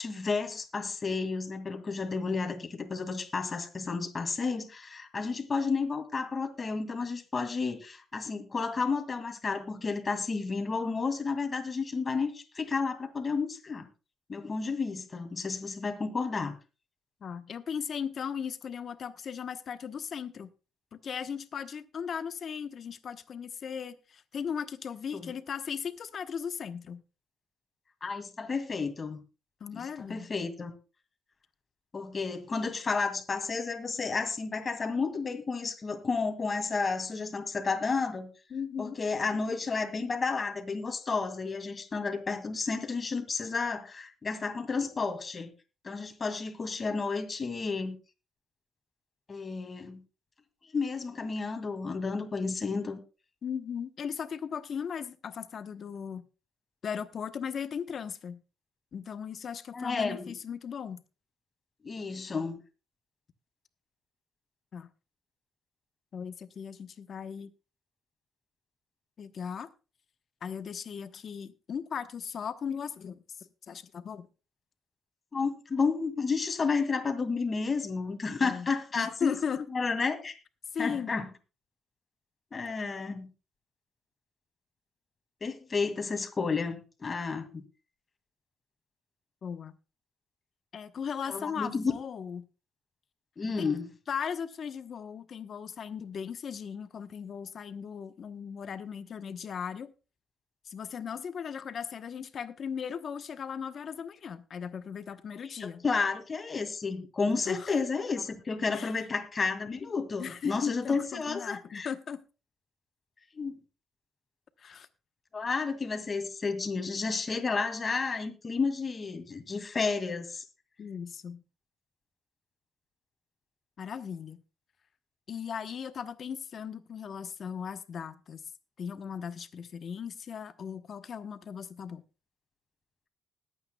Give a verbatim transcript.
diversos passeios, né, pelo que eu já dei uma olhada aqui, que depois eu vou te passar essa questão dos passeios, a gente pode nem voltar para o hotel. Então a gente pode, assim, colocar um hotel mais caro porque ele está servindo o almoço e, na verdade, a gente não vai nem ficar lá para poder almoçar. Meu ponto de vista. Não sei se você vai concordar. Ah, eu pensei, então, em escolher um hotel que seja mais perto do centro. Porque a gente pode andar no centro, a gente pode conhecer. Tem um aqui que eu vi que ele tá a seiscentos metros do centro. Ah, isso está perfeito. Então, Isso está perfeito. Porque quando eu te falar dos passeios, aí você assim vai casar muito bem com isso, que vo- com, com essa sugestão que você está dando, Uhum. porque a noite lá é bem badalada, é bem gostosa, e a gente estando ali perto do centro, a gente não precisa gastar com transporte. Então a gente pode ir curtir a noite é, mesmo caminhando, andando, conhecendo. Uhum. Ele só fica um pouquinho mais afastado do, do aeroporto, mas ele tem transfer. Então, isso eu acho que foi um É, benefício muito bom. isso. Tá. Então, esse aqui a gente vai pegar. Aí eu deixei aqui um quarto só com duas camas. Você acha que tá bom? Bom, tá bom, a gente só vai entrar para dormir mesmo, então, É. assim espera, né? Sim. É, perfeita essa escolha. Ah, Boa. É, com relação a muito bonito. voo, tem Hum, várias opções de voo. Tem voo saindo bem cedinho, como tem voo saindo num horário meio intermediário. Se você não se importar de acordar cedo, a gente pega o primeiro voo e chega lá nove horas da manhã. Aí dá para aproveitar o primeiro dia. claro que é esse, com certeza é esse, porque eu quero aproveitar cada minuto. Nossa, eu já estou Então, ansiosa. combinado. Claro que vai ser esse cedinho. A gente já chega lá já em clima de, de, de férias. Isso. Maravilha. E aí eu tava pensando com relação às datas. Tem alguma data de preferência ou qualquer uma para você tá bom?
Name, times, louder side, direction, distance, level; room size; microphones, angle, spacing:
voice 1, 0.0-13.9 14.3-16.6 25.1-25.3 28.0-29.2 29.7-30.7 31.9-38.3 38.8-45.5 45.8-48.0 49.3-50.0 50.7-53.0 59.7-60.3 61.8-62.6 75.3-79.3 79.7-80.4 80.8-81.3 82.5-83.3 85.4-87.6 91.3-91.9 93.4-93.9 105.4-111.9 113.4-113.6 115.3-120.4, left 4 dB, 35° left, 2.2 m, -31 dB
voice 2, 17.2-20.5 20.9-27.0 29.6-30.3 38.5-39.0 53.4-56.2 56.8-58.4 58.9-61.0 64.7-64.9 66.1-67.5 69.2-69.7 70.4-74.3 78.4-78.7 78.9-79.6 80.7-81.1 89.4-89.7 90.7-92.5 93.6-93.8 94.1-99.9 100.6-105.8 107.3-107.7 108.7-108.9 110.2-112.2 114.6-114.9 120.8-121.4 123.8-124.4 125.3-128.4 128.8-132.0, left 7 dB, 55° left, 1.0 m, -37 dB
20.5 x 8.8 x 2.3 m
cardioid pair, 90°, 0 cm